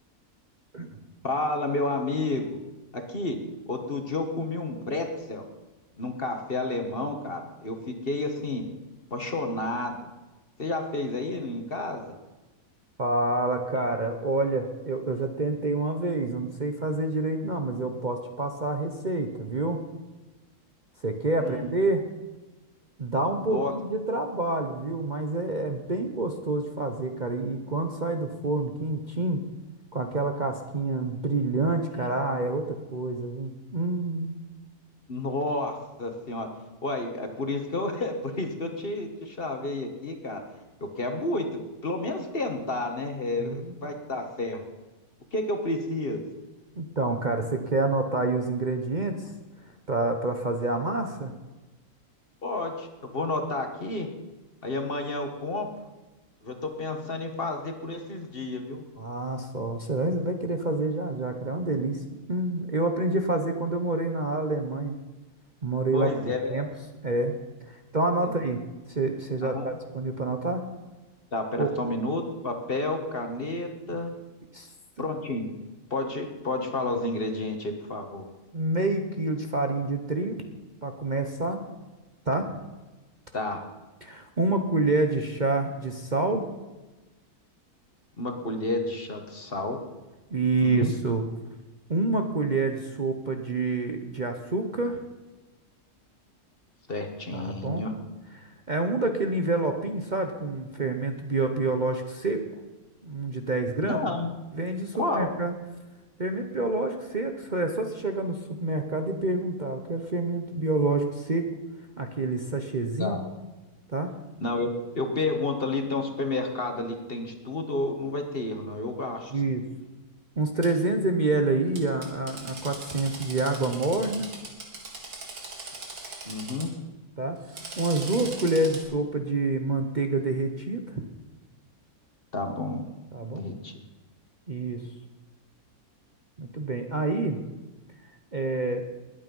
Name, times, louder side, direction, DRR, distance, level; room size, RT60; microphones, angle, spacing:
voice 1, 1.2-2.6 2.9-3.4 3.7-5.5 6.0-8.7 9.1-10.1 10.6-12.0 21.4-21.6 23.4-23.7 35.1-36.5 36.8-40.4 40.8-44.6 45.3-46.2 52.4-54.1 54.6-55.7 56.4-58.8 65.9-66.7 68.2-68.3 69.4-69.7 71.3-74.1 75.0-75.5 75.9-78.2 83.3-83.6 88.2-89.8 90.6-90.9 96.9-97.9 103.8-104.3 105.0-105.3 113.0-113.2 114.4-119.3 126.2-126.7 132.3-132.8 133.3-133.7, left 2 dB, 40° left, 5 dB, 1.6 m, -30 dB
voice 2, 13.0-19.8 21.0-22.0 23.0-29.4 29.9-34.3 43.4-43.7 46.8-49.3 49.9-51.3 59.0-62.0 62.3-64.9 65.6-66.1 66.5-66.7 67.0-67.3 67.7-68.6 68.9-70.6 71.6-71.7 73.9-74.0 74.5-74.7 75.0-75.1 78.5-80.4 80.8-81.6 82.3-82.6 84.0-86.4 90.3-91.2 91.9-95.0 97.3-97.8 98.3-102.4 103.0-104.0 104.5-105.5 106.2-111.5 112.0-113.2 113.9-114.1 119.3-119.6 120.4-124.3 127.2-127.4 127.8-131.0 133.1-133.5 134.5-134.8 136.4-137.4 138.3-138.8, right 2 dB, 35° right, 5 dB, 1.0 m, -27 dB
Drill, 120.6-120.7 121.7-126.7 127.4-128.8, right 3 dB, 85° right, 2.7 m, -40 dB
21.0 x 8.8 x 5.4 m, 1.2 s
omnidirectional pair, 1.6 m